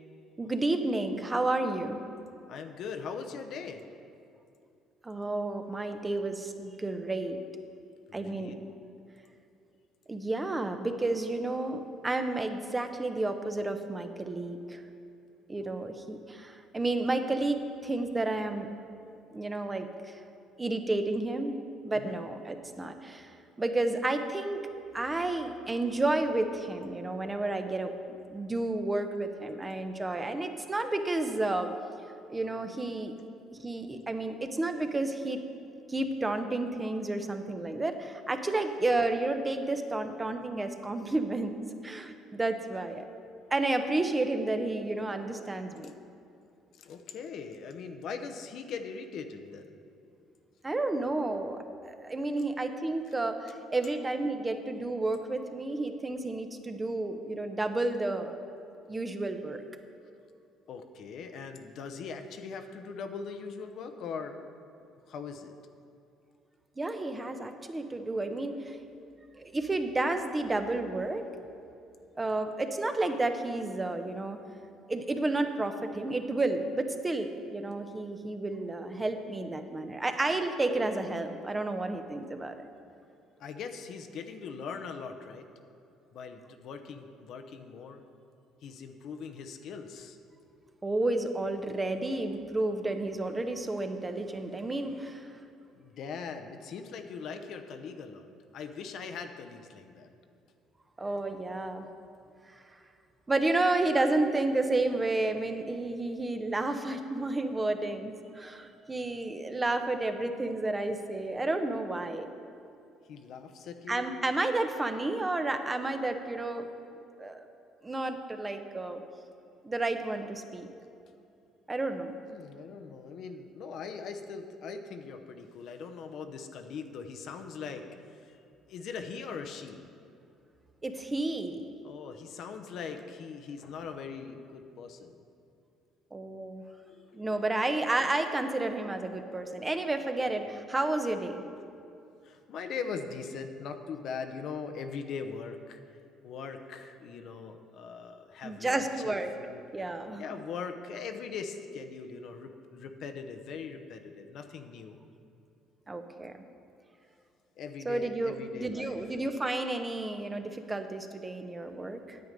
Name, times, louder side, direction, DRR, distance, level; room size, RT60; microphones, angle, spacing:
voice 1, 0.4-2.0 5.0-7.4 8.1-8.5 10.1-14.8 15.5-18.7 19.3-20.2 20.6-21.6 21.8-23.3 23.6-24.6 24.9-27.9 28.3-31.7 32.3-33.1 33.5-35.4 35.9-41.5 41.8-43.0 43.5-45.9 50.6-58.3 58.9-59.6 66.8-68.8 69.3-71.3 72.2-74.4 74.9-82.5 90.8-95.3 101.0-101.9 102.5-102.6 103.3-112.3 113.9-116.7 117.2-117.4 117.8-119.0 119.6-120.7 121.7-122.1 130.8-131.6 136.1-136.6 137.1-141.4 148.4-149.3 149.7-150.2 155.9-156.3 157.8-162.2, right 2 dB, 20° right, 7 dB, 0.8 m, -31 dB
voice 2, 2.5-3.9 8.1-8.5 21.9-22.2 45.7-46.1 46.7-49.8 60.7-64.4 65.1-65.5 83.4-85.5 86.1-88.0 88.6-90.2 95.7-98.3 98.5-100.1 113.1-114.1 122.2-128.4 128.7-129.8 131.8-135.2 136.8-137.3 137.7-138.7 142.2-145.8 146.2-149.6 150.2-155.0 157.6-159.0, left 5 dB, 65° left, 6 dB, 0.7 m, -41 dB
9.4 x 7.8 x 5.3 m, 2.6 s
supercardioid pair, 85°, 0 cm